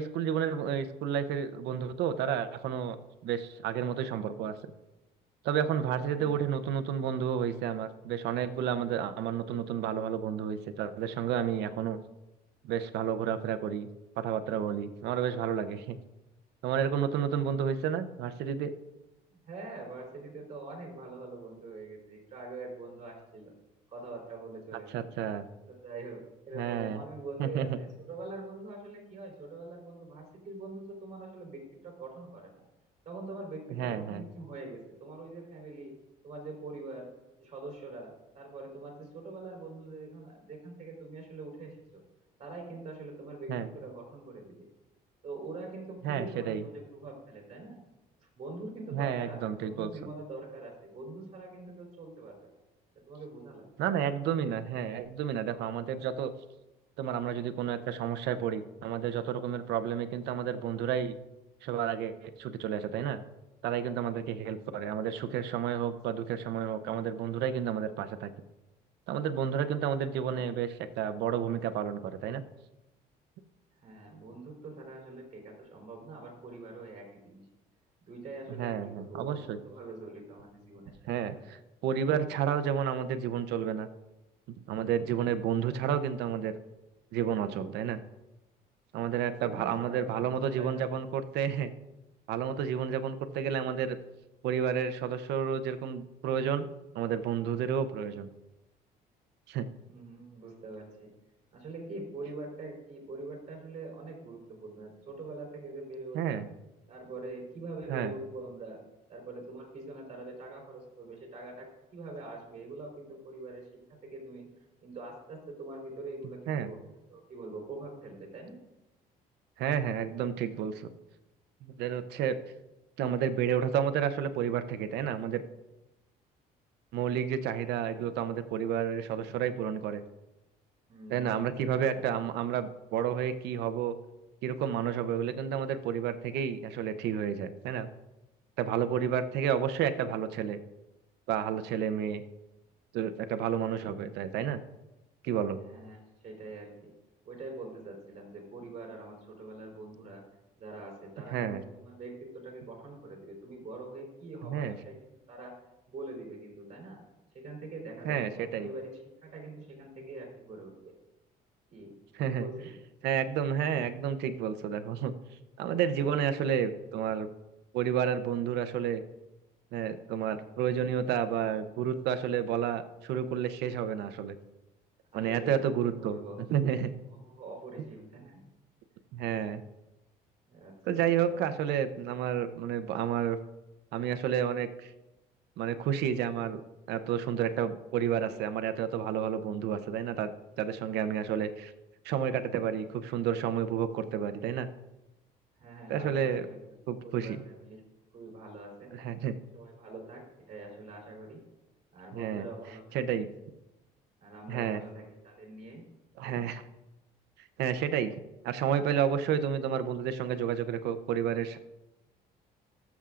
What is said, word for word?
School জীবনের school লাইফের বন্ধু তো তারা এখনো বেশ আগের মতোই সম্পর্ক আছে। তবে এখন ভার্সিটিতে উঠে নতুন নতুন বন্ধু হয়েছে আমার, বেশ অনেকগুলো আমাদের আমার নতুন নতুন ভালো ভালো বন্ধু হয়েছে, তাদের সঙ্গে আমি এখনো বেশ ভালো ঘোরাফেরা করি, কথাবার্তা বলি, আমার বেশ ভালো লাগে। তোমার এরকম নতুন নতুন বন্ধু হয়েছে না ভার্সিটিতে? হ্যাঁ, ভার্সিটিতে তো অনেক ভালো ভালো বন্ধু হয়ে গেছে। একটু আগে এক বন্ধু আসছিল, কথাবার্তা বলে চলে আচ্ছা গেল। আচ্ছা। তো যাই হোক, এরকম হ্যাঁ। অনেক বন্ধু আছে। ছোটবেলার বন্ধু আসলে কি হয়, ছোটবেলার বন্ধু ভার্সিটির বন্ধু তো তোমার আসলে ব্যক্তিত্ব গঠন করে না। তখন তোমার ব্যক্তিত্ব হ্যাঁ গঠন হ্যাঁ। কিছু হয়ে গেছে, তোমার ওই যে ফ্যামিলি, তোমার যে পরিবার সদস্যরা, তারপরে তোমার যে ছোটবেলার বন্ধু, যেখান যেখান থেকে তুমি আসলে উঠে এসেছো, তারাই কিন্তু আসলে তোমার হ্যাঁ ব্যক্তিত্বটা গঠন করে দিবে। তো ওরা কিন্তু হ্যাঁ, খুবই তোমার সেটাই। উপরে প্রভাব ফেলে, তাই না? বন্ধুর কিন্তু হ্যাঁ, দরকার একদম আছে, ঠিক বন্ধুর বলছো। জীবনে দরকার আছে, বন্ধু ছাড়া কিন্তু কেউ চলতে পারবে না। এটা তোমাকে বোঝা লাগবে। না না, একদমই না, হ্যাঁ একদমই না। দেখো আমাদের যত, তোমার আমরা যদি কোনো একটা সমস্যায় পড়ি, আমাদের যত রকমের প্রবলেমে কিন্তু আমাদের বন্ধুরাই সবার আগে ছুটে চলে আসে, তাই না? তারাই কিন্তু আমাদেরকে হেল্প করে, আমাদের সুখের সময় হোক বা দুঃখের সময় হোক, আমাদের বন্ধুরাই কিন্তু আমাদের পাশে থাকে। আমাদের বন্ধুরা কিন্তু আমাদের জীবনে বেশ একটা বড় ভূমিকা পালন করে, তাই না? হ্যাঁ, বন্ধুত্ব ছাড়া আসলে টেকা তো সম্ভব না, আবার পরিবারও একই জিনিস। দুইটাই আসলে হ্যাঁ কি হ্যাঁ, বলবো, অবশ্যই। ওতপ্রোতভাবে জড়িত আমাদের জীবনের সাথে। হ্যাঁ, পরিবার ছাড়াও যেমন আমাদের জীবন চলবে না, আমাদের জীবনের বন্ধু ছাড়াও কিন্তু আমাদের জীবন অচল, তাই না? আমাদের একটা ভা- জীবন আমাদের ভালো মতো জীবন যাপন করতে, ভালো মতো জীবন যাপন করতে গেলে আমাদের পরিবারের সদস্যরও যেরকম প্রয়োজন, আমাদের বন্ধুদেরও প্রয়োজন। হুম, বুঝতে পারছি। আসলে কি, পরিবারটা কি, পরিবারটা আসলে অনেক গুরুত্বপূর্ণ। ছোটবেলা থেকে যে বেড়ে হ্যাঁ উঠবা, তারপরে কিভাবে হ্যাঁ। বেড়ে উঠবো আমরা, তারপরে তোমার পিছনে তারা যে টাকা খরচ করবে, সেই টাকাটা কিভাবে আসবে, এগুলাও কিন্তু পরিবারের শিক্ষা থেকে তুমি কিন্তু আস্তে আস্তে তোমার ভিতরে এগুলো কিন্তু হ্যাঁ কি বলবো, প্রভাব ফেলবে, তাই না? হ্যাঁ হ্যাঁ, একদম ঠিক বলছো। আমাদের হচ্ছে, আমাদের বেড়ে ওঠা তো আমাদের আসলে পরিবার থেকে, তাই না? আমাদের মৌলিক যে চাহিদা, এগুলো তো আমাদের পরিবারের সদস্যরাই পূরণ করে, হুম, তাই না? আমরা বুঝতে কিভাবে পারছি। একটা আম- আমরা বড় হয়ে কি হব, কিরকম মানুষ হবে, ওগুলো কিন্তু আমাদের পরিবার থেকেই আসলে ঠিক হয়ে যায়, তাই না? একটা ভালো পরিবার থেকে অবশ্যই একটা ভালো ছেলে বা ভালো ছেলে মেয়ে, তো একটা ভালো মানুষ হবে, তাই তাই না? কি বলো? হ্যাঁ, সেটাই আর কি। ওইটাই বলতে চাচ্ছিলাম যে পরিবার আর আমার ছোটবেলার বন্ধুরা যারা আছে, তারা হ্যাঁ কিন্তু তোমার ব্যক্তিত্বটাকে গঠন করে দিবে। তুমি বড় হয়ে কি হবা, হ্যাঁ সেটাই কিন্তু তারা বলে দিবে কিন্তু, তাই না? সেখান থেকে দেখা যায় হ্যাঁ, তোমার সেটাই। পারিবারিক শিক্ষাটা কিন্তু সেখান থেকেই আর কি গড়ে উঠবে। কি, ঠিক বলছি? হ্যাঁ একদম, হ্যাঁ একদম ঠিক বলছো। দেখো আমাদের জীবনে আসলে তোমার পরিবার আর বন্ধুর আসলে আহ, তোমার প্রয়োজনীয়তা বা গুরুত্ব আসলে বলা শুরু করলে শেষ হবে না আসলে, মানে এত আসলেই এত কি গুরুত্ব। বলবো, অ- অপরিসীম, তাই না? হ্যাঁ। তো আচ্ছা, যাই হোক, আসলে আমার মানে আমার আমি আসলে অনেক মানে খুশি যে আমার এত সুন্দর একটা পরিবার আছে, আমার এত এত ভালো ভালো বন্ধু আছে, তাই না? তা- যাদের সঙ্গে আমি আসলে সময় কাটাতে পারি, খুব সুন্দর সময় উপভোগ করতে পারি, তাই না? হ্যাঁ হ্যাঁ, তো আসলে আমারও আসলে খুব খুশি। পরিবার ফ্যামিলি খুবই ভালো আছে। হ্যাঁ সবাই ভালো থাক, এটাই আসলে আশা করি। আর হ্যাঁ, বন্ধুরাও ভালো থাক, সেটাই। আর আমরাও হ্যাঁ ভালো থাকি তাদের নিয়ে। হ্যাঁ হ্যাঁ, সেটাই। আর সময় পেলে অবশ্যই তুমি তোমার বন্ধুদের সঙ্গে যোগাযোগ রেখো, পরিবারের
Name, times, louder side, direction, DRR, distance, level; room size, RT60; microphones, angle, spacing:
voice 1, 0.0-3.0 3.2-4.6 5.4-12.0 12.6-13.9 14.2-16.0 16.6-18.7 24.9-25.4 26.5-27.0 27.4-27.8 33.7-34.2 43.5-43.7 46.0-46.7 48.9-49.9 53.8-56.3 57.0-61.2 61.6-63.2 63.6-68.3 69.1-72.4 78.6-79.6 81.1-83.9 84.7-86.5 87.1-88.0 88.9-91.7 92.3-94.0 94.4-96.7 96.9-98.3 99.5-99.7 106.1-106.5 107.9-108.1 116.5-116.7 119.6-120.9 121.6-122.4 123.0-125.4 126.9-130.0 131.1-133.9 134.4-137.9 138.6-140.6 141.3-142.2 142.9-144.6 145.2-145.6 151.3-151.6 154.4-154.8 158.0-158.7 162.1-162.5 163.0-165.1 165.6-167.3 167.7-169.0 169.7-174.4 175.1-176.2 176.5-176.9 177.8-177.9 179.1-179.6 180.9-183.4 183.9-184.9 185.6-186.6 186.9-190.3 190.6-191.7 192.0-194.7 195.9-196.5 196.9-197.4 198.9-199.4 202.1-202.5 202.9-203.3 204.5-204.8 206.2-206.6 207.6-208.1 208.4-211.6, right 9 dB, 80° right, 10 dB, 0.7 m, -31 dB
voice 2, 6.1-6.4 19.3-23.5 23.9-25.1 25.7-32.5 33.1-35.9 36.2-37.1 37.4-42.0 42.4-44.7 45.2-47.8 48.2-52.5 53.1-53.7 73.8-77.5 78.0-81.0 81.3-81.5 89.2-90.8 99.9-101.1 101.5-106.4 106.9-108.8 109.1-114.5 114.8-116.8 117.1-118.6 127.9-128.2 130.9-132.0 145.7-146.9 147.2-150.2 150.6-155.0 155.3-155.6 155.9-157.0 157.3-160.9 161.7-161.9 162.2-162.8 175.1-176.4 177.1-178.4 180.5-181.5 195.6-197.8 198.1-198.9 199.5-201.4 201.9-203.0 204.2-205.8 206.2-206.5, right 3 dB, 40° right, -1 dB, 3.7 m, -44 dB
19.5 x 7.1 x 2.5 m, 1.0 s
cardioid pair, 110°, 17 cm